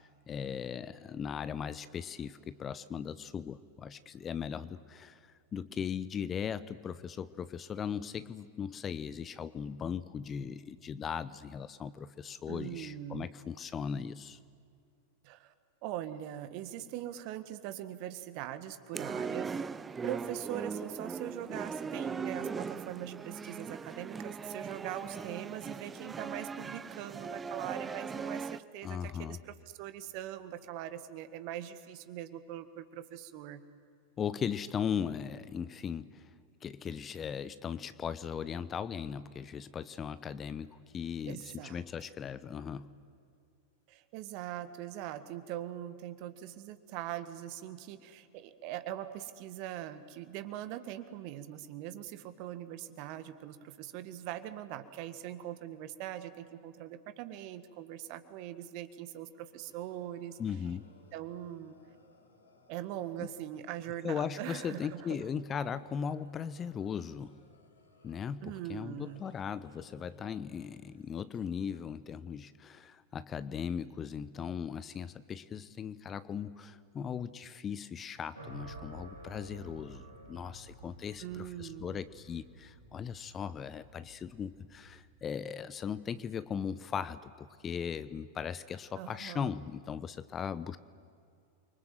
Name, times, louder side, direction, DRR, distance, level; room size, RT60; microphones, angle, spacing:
voice 1, 0.3-14.4 28.8-29.4 34.2-36.3 36.6-42.9 60.4-60.9 63.2-63.3 64.0-67.4 68.0-90.8, left 7 dB, 25° left, 15 dB, 0.8 m, -38 dB
voice 2, 12.5-13.3 15.2-15.5 15.8-19.7 20.0-33.6 41.2-41.8 43.9-60.4 61.1-61.8 62.7-65.2 68.4-69.2 81.2-82.0 88.9-89.5, right 12 dB, 45° right, 11 dB, 1.6 m, -42 dB
sound 1, 18.9-28.6, right 5 dB, 15° right, 0.6 m, -39 dB
sound 2, 59.4-71.8, left 3 dB, 75° left, 3.8 m, -64 dB
sound 3, 78.3-86.6, right 1 dB, 85° right, 4.1 m, -51 dB
30.0 x 24.5 x 7.8 m, 2.4 s
figure-of-eight pair, 90°, 0 cm